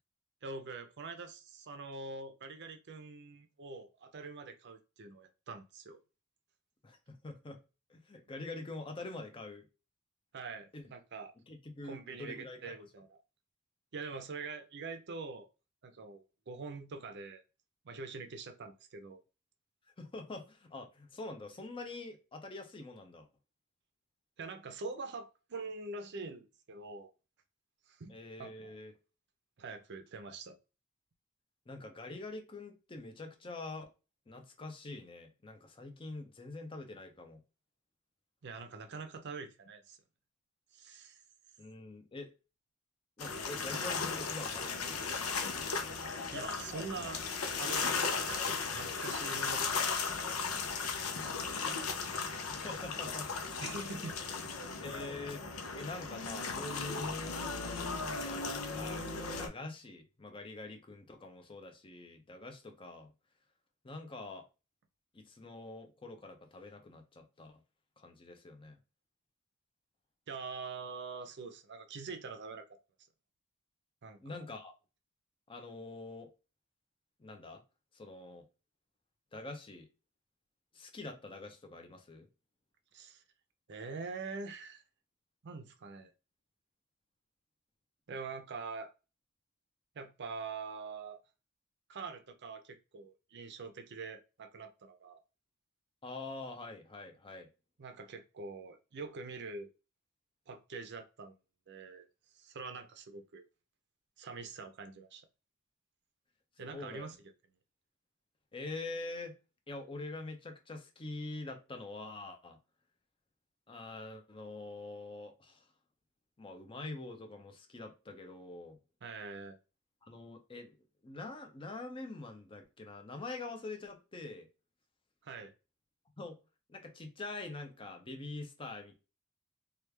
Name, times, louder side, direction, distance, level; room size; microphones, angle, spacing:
voice 1, 0.4-6.0 10.3-11.3 11.8-13.2 13.9-15.5 15.8-17.4 17.8-19.2 24.4-27.1 27.9-28.7 29.6-30.6 38.4-40.0 40.7-41.2 46.3-47.2 47.6-50.8 53.6-54.2 54.7-54.8 70.3-72.7 74.0-74.4 82.9-83.2 83.7-84.8 85.4-86.1 88.1-88.9 90.0-91.2 91.9-95.2 97.8-99.7 100.5-101.3 101.7-102.1 102.4-103.4 104.2-105.2 106.6-107.1 119.0-119.6 125.2-125.5, right 4 dB, 55° right, 0.6 m, -44 dB
voice 2, 7.2-7.6 7.9-9.6 10.7-10.8 11.5-12.7 20.0-23.3 28.1-28.9 31.7-33.9 34.3-37.4 41.6-42.3 43.2-45.0 52.4-53.3 53.8-54.1 54.8-55.4 55.7-57.1 58.0-63.1 63.8-64.5 65.1-67.6 68.0-68.8 74.2-74.7 75.5-76.3 77.2-77.6 77.9-78.4 79.3-79.9 80.7-82.3 96.0-97.5 106.7-107.2 108.5-109.4 109.7-112.6 113.7-115.6 116.4-118.8 120.0-120.8 121.0-124.5 126.2-126.4 126.7-128.9, left 2 dB, 25° left, 0.6 m, -45 dB
sound 1, 43.2-59.5, left 4 dB, 90° left, 0.6 m, -36 dB
3.1 x 2.4 x 3.3 m
head